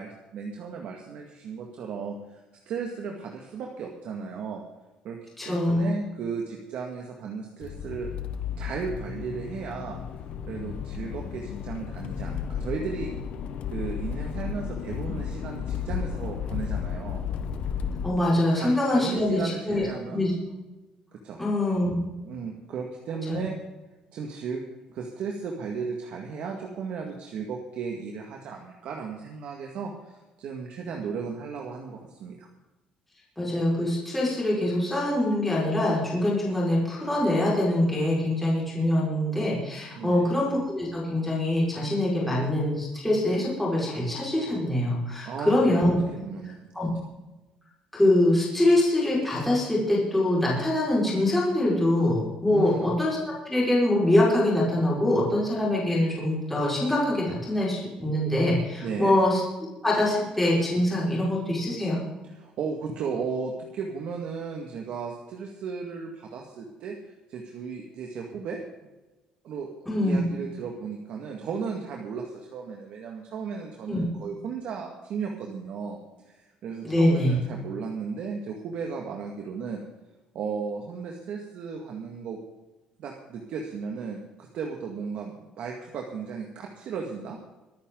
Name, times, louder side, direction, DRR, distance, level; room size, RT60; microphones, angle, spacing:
voice 1, 0.0-2.4 2.7-4.6 5.0-8.1 8.6-10.0 10.5-13.1 13.7-17.2 18.5-20.2 21.1-21.4 22.2-23.5 24.1-24.6 24.9-32.5 40.0-40.3 45.3-45.9 46.2-46.6 52.5-52.9 58.8-59.2 62.3-67.0 67.3-68.6 69.4-69.7 70.0-76.0 76.3-79.8 80.3-82.4 83.0-87.4, right 5 dB, 60° right, 1 dB, 2.0 m, -35 dB
voice 2, 5.4-5.9 18.0-19.8 20.1-20.3 21.4-22.0 23.3-23.4 33.4-46.0 46.7-46.9 47.9-53.2 53.5-59.4 59.8-62.0 69.9-70.2 73.9-74.0 76.8-77.4, left 1 dB, 5° left, -6 dB, 5.3 m, -24 dB
Accelerating revving vroom, 7.6-18.1, left 7 dB, 55° left, 1.0 m, -33 dB
23.5 x 10.0 x 3.9 m, 1.1 s
cardioid pair, 140°, 2 cm